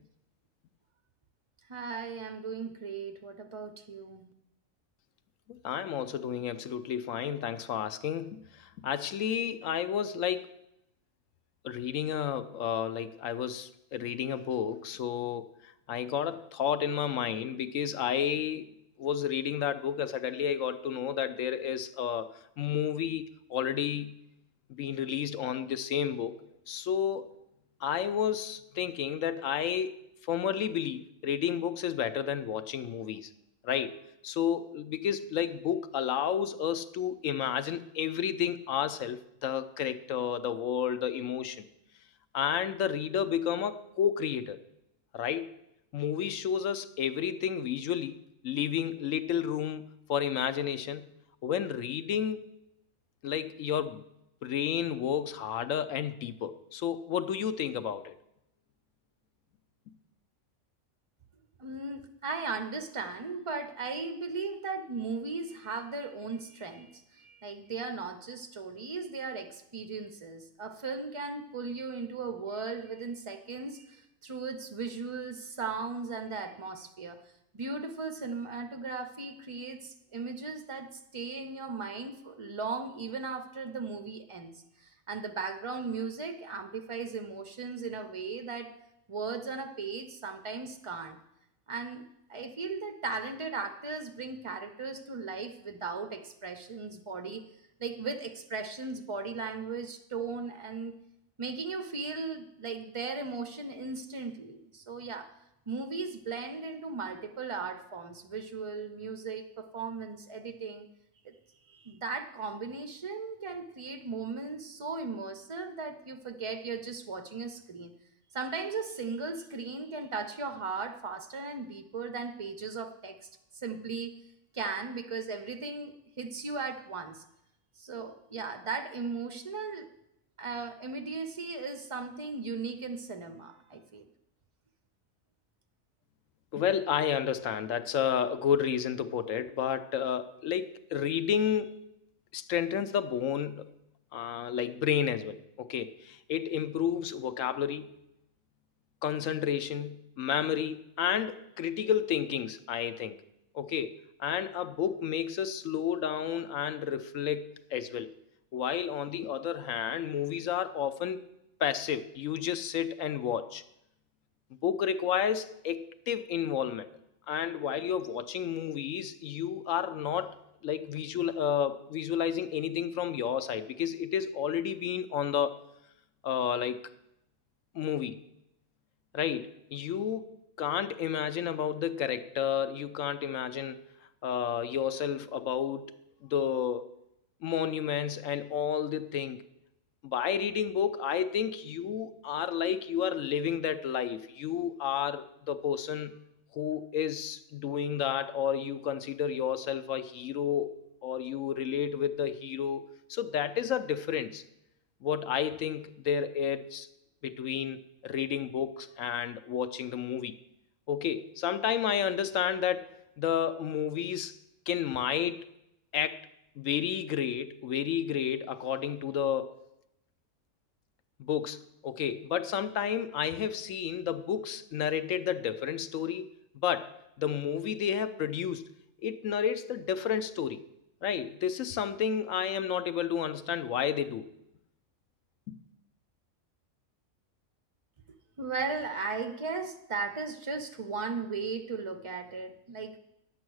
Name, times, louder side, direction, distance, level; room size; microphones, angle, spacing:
voice 1, 1.7-4.3 61.6-77.2 77.5-88.8 89.1-91.2 91.7-97.4 97.8-100.9 101.4-105.3 105.7-110.9 111.2-111.3 111.7-117.9 118.3-124.2 124.5-127.2 127.8-129.9 130.4-134.0 238.4-243.0, right 4 dB, 45° right, 0.4 m, -37 dB
voice 2, 5.5-10.6 11.6-18.7 19.0-24.2 24.7-26.4 26.7-27.3 27.8-33.3 33.6-34.0 34.2-41.7 42.3-44.6 45.1-45.5 45.9-48.2 48.4-51.1 51.4-52.4 53.2-54.0 54.4-58.1 136.5-141.9 142.3-143.7 144.1-147.9 149.0-153.2 153.5-153.9 154.2-158.1 158.5-161.3 161.6-163.6 164.6-166.9 167.3-170.4 170.6-175.6 176.2-176.9 177.7-178.2 179.1-183.8 184.2-185.9 186.2-186.9 187.4-189.4 190.0-196.2 196.5-204.4 205.0-206.9 207.2-210.3 210.9-212.9 213.2-214.4 214.7-215.4 215.9-216.2 216.6-219.6 221.2-226.3 226.6-228.7 229.0-230.7 231.0-234.3 235.5-235.6, left 9 dB, 75° left, 1.0 m, -31 dB
10.5 x 7.9 x 6.2 m
omnidirectional pair, 1.4 m